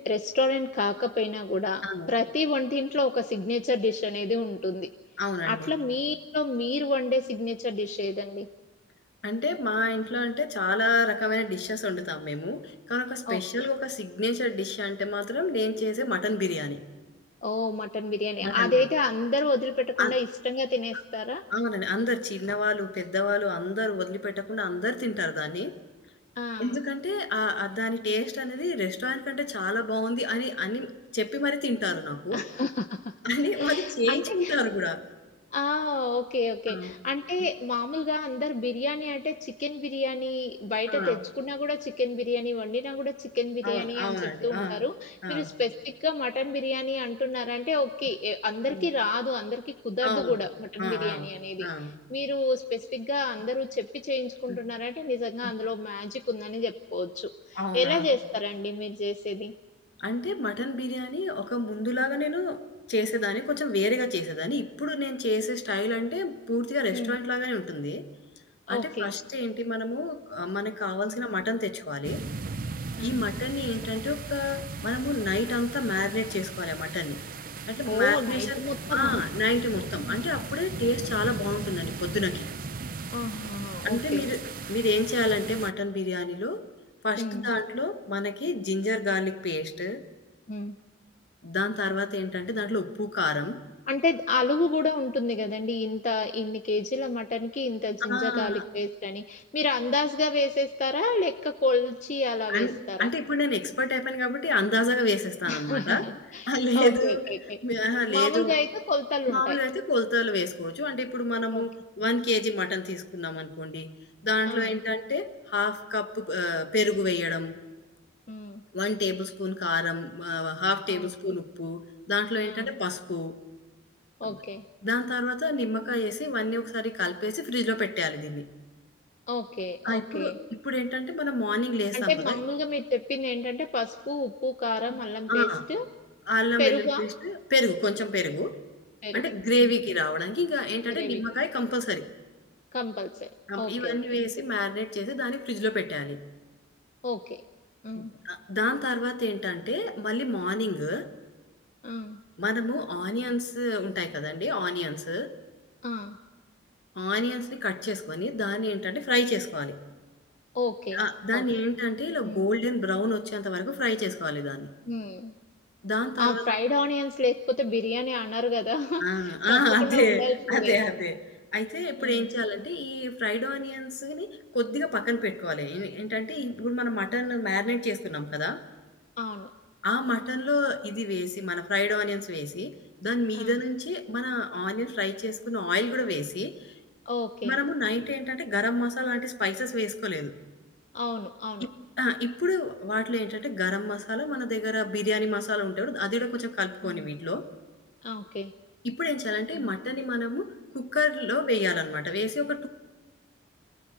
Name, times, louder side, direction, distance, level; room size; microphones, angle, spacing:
voice 1, 0.0-4.9 5.4-8.5 13.3-13.4 17.4-21.4 26.4-26.8 32.3-33.1 33.6-34.6 35.5-59.5 66.9-67.2 68.7-69.1 71.0-71.2 73.0-73.2 77.9-79.2 80.1-80.2 83.1-84.3 87.2-87.5 90.5-90.7 93.9-103.1 105.5-106.5 106.7-107.6 108.1-109.6 111.5-111.6 114.5-114.7 118.3-118.6 120.9-121.3 122.4-122.7 124.2-124.6 129.3-130.4 131.9-135.8 136.6-137.1 139.0-139.3 140.9-141.2 142.7-143.3 143.6-144.0 147.0-147.2 147.8-148.1 151.8-152.2 155.8-156.2 160.5-161.0 161.3-161.4 162.2-162.4 164.9-165.3 166.2-170.8 172.0-172.2 179.2-179.5 183.4-183.5 187.1-187.6 190.9-191.7 196.8-197.0 198.0-198.5 199.5-199.7, left 3 dB, 40° left, 0.7 m, -29 dB
voice 2, 5.2-5.7 9.2-16.8 18.4-18.8 20.0-20.1 21.5-25.8 26.6-32.4 33.2-35.0 36.7-36.9 40.9-41.2 43.6-44.8 45.2-45.5 48.7-48.9 50.0-50.4 50.8-51.3 51.6-52.0 54.5-54.6 57.5-58.0 60.0-62.6 62.9-68.1 68.7-72.2 73.0-77.2 77.7-78.6 78.9-82.5 83.8-84.4 84.7-86.6 87.0-90.0 91.4-93.6 98.0-98.6 102.5-106.1 106.5-107.2 107.6-108.5 109.3-113.9 114.2-117.6 118.7-123.4 124.2-124.4 124.8-128.5 129.8-132.4 135.3-135.7 136.3-138.6 139.1-142.1 143.5-146.2 147.9-151.1 152.4-155.3 156.9-159.8 160.9-164.7 165.8-166.4 169.0-171.2 171.5-178.6 179.8-182.7 183.0-186.7 187.4-190.3 192.0-197.5 198.8-202.7, left 2 dB, 60° left, 1.5 m, -28 dB
sound 1, 72.0-85.7, right 4 dB, 45° right, 0.7 m, -37 dB
26.0 x 19.0 x 7.9 m
head